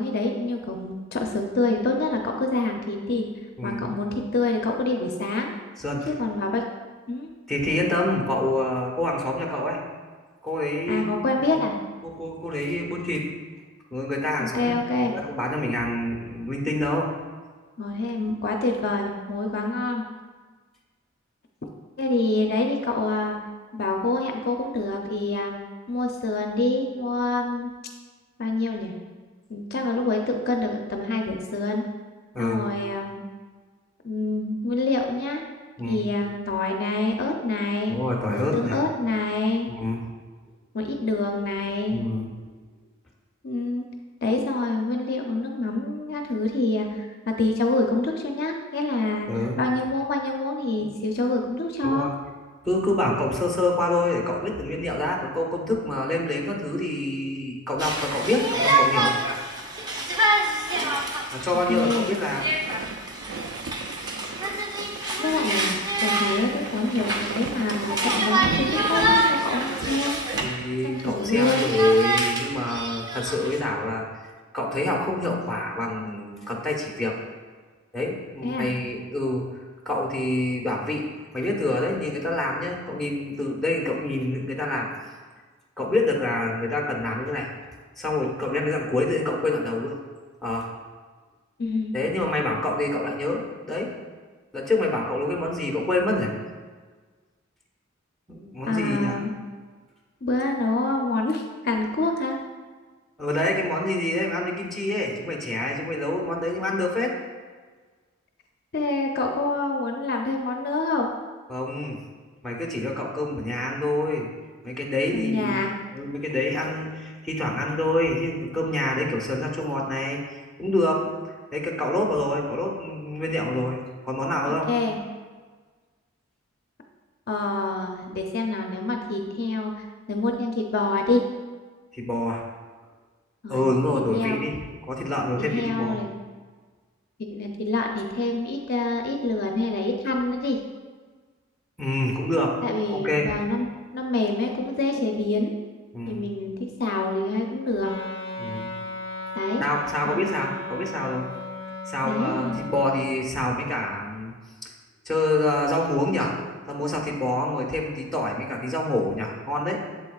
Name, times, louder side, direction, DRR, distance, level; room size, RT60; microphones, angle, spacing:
voice 1, 0.0-3.3 3.6-5.5 6.1-6.6 7.1-7.3 10.9-11.7 14.4-15.1 17.8-20.0 22.0-23.4 23.7-25.5 25.9-27.7 28.4-28.9 29.5-31.8 32.4-33.2 34.0-35.4 35.9-38.0 38.3-39.7 40.7-42.0 43.4-43.9 44.2-52.1 61.7-62.1 65.2-70.2 70.8-71.7 78.4-78.7 91.6-91.9 98.7-99.3 100.2-102.4 108.7-111.1 115.1-115.7 124.4-125.0 127.3-131.2 133.4-133.6 134.1-134.4 135.4-136.1 137.2-140.6 142.6-143.7 143.9-145.5 146.1-147.9 149.4-149.6 150.0-150.4 152.0-152.6, left 2 dB, 50° left, 3 dB, 0.6 m, -26 dB
voice 2, 3.6-3.9 5.8-6.1 7.5-9.8 10.4-11.1 11.5-11.6 12.0-13.3 13.9-17.1 32.3-32.6 35.8-36.0 37.9-38.8 39.7-40.0 41.9-42.3 49.3-49.5 50.8-50.9 51.8-52.1 52.6-59.1 61.3-62.5 70.4-74.0 74.5-77.2 77.9-79.5 79.8-81.1 81.3-84.9 85.8-87.5 88.0-89.9 90.4-90.7 91.9-93.9 94.5-96.3 98.3-99.2 103.2-107.1 111.5-112.0 112.4-114.3 114.6-115.6 115.9-120.2 120.6-121.0 121.5-124.7 131.9-132.4 133.5-134.6 134.9-136.0 141.8-142.6 142.9-143.3 145.9-146.2 148.4-148.7 149.6-151.3 151.9-154.3 155.0-156.3 156.7-159.8, left 1 dB, ahead, -3 dB, 1.2 m, -26 dB
Conversation, 57.8-70.6 70.9-73.6, right 1 dB, 20° right, 0.7 m, -26 dB
sound 1, 62.3-71.7, right 5 dB, 65° right, 0.3 m, -36 dB
Wind instrument woodwind instrument, 147.8-153.0, left 3 dB, 30° left, 1.1 m, -35 dB
8.0 x 7.5 x 2.4 m, 1.4 s
head